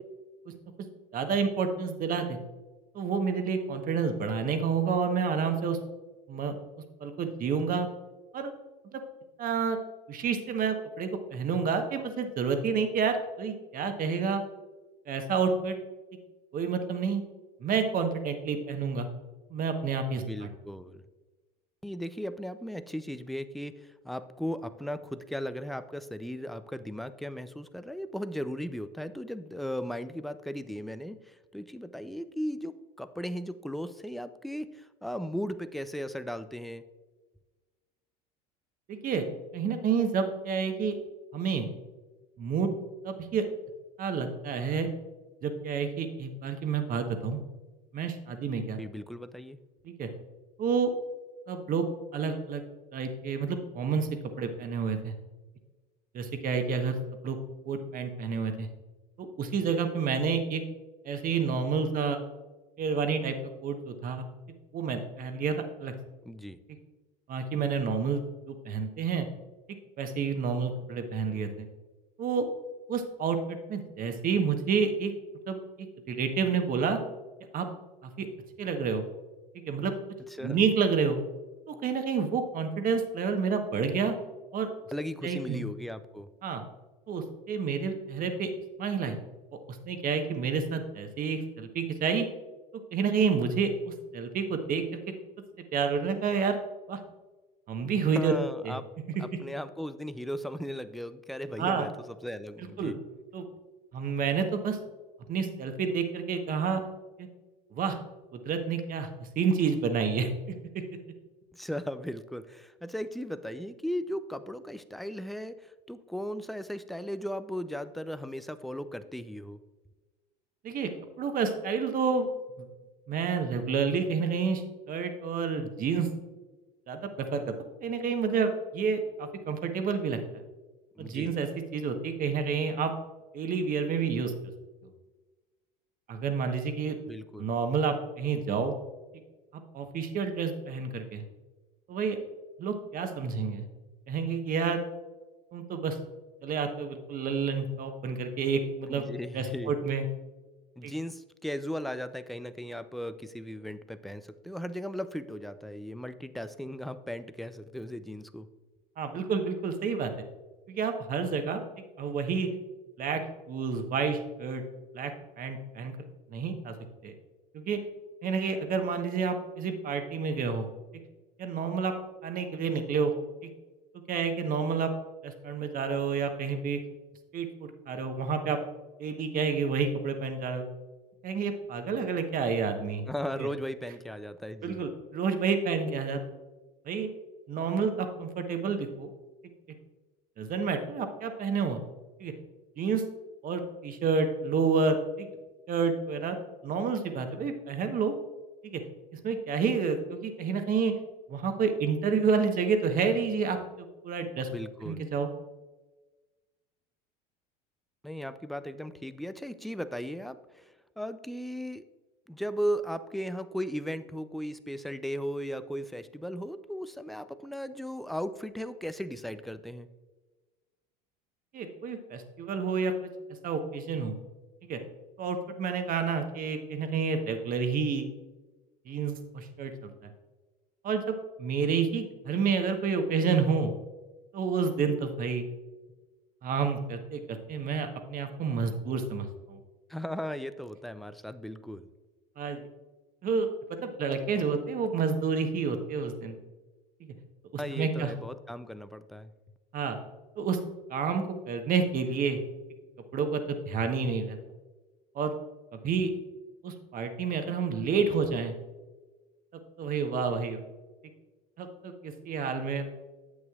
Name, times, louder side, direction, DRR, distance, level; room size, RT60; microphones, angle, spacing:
voice 1, 1.1-2.4 2.9-5.8 6.3-6.5 7.0-7.9 8.3-8.5 8.9-9.0 9.4-9.8 10.1-14.4 15.1-15.8 16.5-17.2 17.6-19.1 19.5-20.5 38.9-39.3 39.5-41.0 41.3-41.7 42.4-42.7 43.0-43.4 44.0-44.9 45.4-47.4 47.9-48.8 49.8-50.1 50.6-50.9 51.5-51.9 52.1-52.6 52.9-54.1 54.4-55.1 56.1-57.0 57.2-57.4 57.7-58.7 59.2-60.6 61.0-62.2 62.8-63.3 63.6-64.2 64.7-65.9 67.3-69.3 70.0-71.7 72.2-72.5 72.9-75.1 75.5-77.0 77.5-77.7 78.0-78.3 78.6-79.0 79.5-79.9 80.4-81.2 81.7-84.1 84.5-84.7 85.2-85.6 86.4-86.6 87.1-88.5 88.8-89.2 89.7-92.3 92.9-95.0 95.7-96.6 96.9-97.0 97.7-98.3 98.6-98.8 99.1-99.2 101.6-101.9 102.8-102.9 103.3-103.4 103.9-104.8 105.3-106.8 107.2-107.3 107.7-108.0 108.3-110.3 120.6-120.9 121.2-122.3 122.6-122.7 123.1-126.1 126.9-127.5 127.8-130.2 131.0-132.9 133.3-134.3 136.1-137.0 137.4-138.7 139.7-141.2 141.9-142.2 142.6-143.7 144.1-144.8 145.5-146.0 146.4-149.0 149.3-150.1 150.8-150.9 159.0-160.1 160.7-161.6 162.0-162.5 163.0-163.2 163.5-164.6 164.9-165.1 165.4-165.9 166.3-166.7 167.0-167.1 167.5-167.8 168.2-170.7 171.4-171.9 172.2-173.1 174.1-174.9 175.2-176.8 177.3-178.6 179.0-180.6 181.2-183.0 183.4-183.5 184.6-186.2 186.8-187.1 187.5-189.1 190.4-191.8 192.2-192.3 192.8-193.0 193.4-195.3 195.7-196.4 196.6-198.2 198.6-198.8 199.1-200.9 201.3-204.5 204.8-205.3 221.5-223.1 223.4-224.2 224.6-224.8 225.2-228.0 228.9-230.1 230.8-233.7 234.3-235.4 236.4-239.6 242.4-242.6 243.2-246.4 247.0-247.1 247.7-248.1 249.7-250.0 250.4-250.6 250.9-252.4 253.1-254.4 255.1-255.3 255.7-256.1 256.6-258.5 259.5-260.6 261.6-262.9, right 5 dB, 40° right, 7 dB, 1.1 m, -29 dB
voice 2, 20.2-21.0 21.8-36.8 48.8-49.6 66.2-66.6 80.4-80.6 84.9-86.3 98.2-98.8 99.2-101.9 102.2-103.0 111.5-119.6 131.0-131.3 137.1-137.5 148.9-149.7 150.8-158.5 183.1-184.8 204.5-205.0 208.0-211.8 212.3-219.9 239.9-241.9 247.6-249.3, equal, ahead, 12 dB, 0.4 m, -37 dB
9.6 x 8.0 x 2.4 m, 1.2 s
hypercardioid pair, 85°, 21 cm